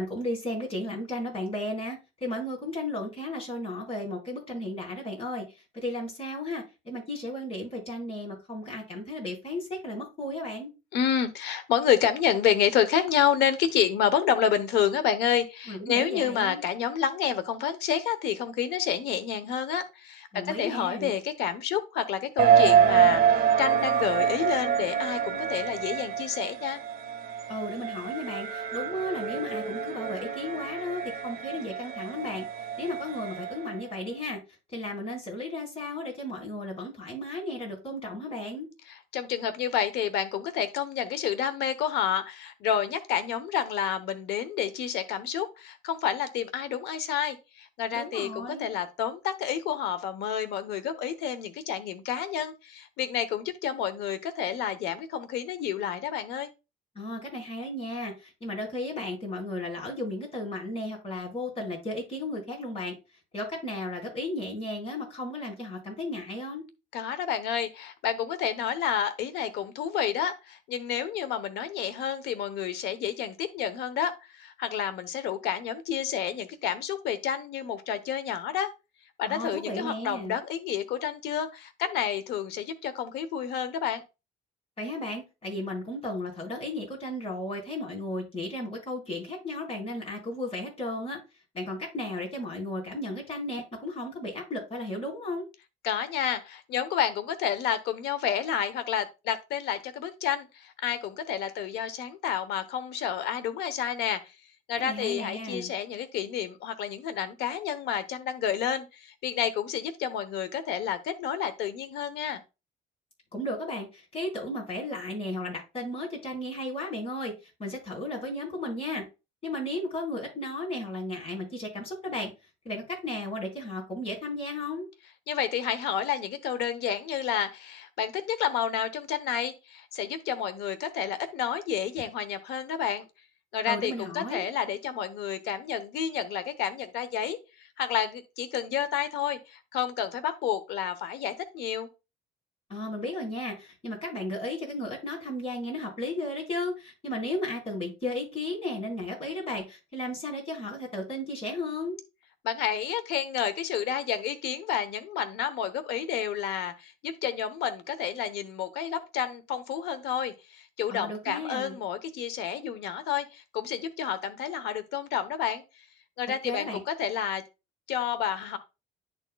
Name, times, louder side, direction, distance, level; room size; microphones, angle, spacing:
voice 1, 0.0-5.4 5.7-10.7 15.7-16.6 20.3-21.1 27.5-34.4 34.7-38.7 47.9-48.7 56.9-62.9 63.3-66.7 79.3-80.3 84.8-91.2 91.5-95.5 104.8-105.7 113.3-117.3 117.6-119.0 119.4-122.3 122.6-124.9 133.7-134.4 142.7-152.0 160.9-161.8 166.4-166.8, left 1 dB, 35° left, 4.4 m, -34 dB
voice 2, 10.9-26.8 38.9-56.5 66.9-78.7 79.2-84.0 95.8-104.2 104.7-112.4 125.3-133.0 133.5-137.4 137.8-141.9 152.4-165.6 166.2-167.4 167.9-168.6, left 9 dB, 85° left, 1.0 m, -29 dB
sound 1, 22.4-33.8, right 8 dB, 60° right, 1.4 m, -26 dB
10.5 x 4.4 x 2.3 m
cardioid pair, 110°, 17 cm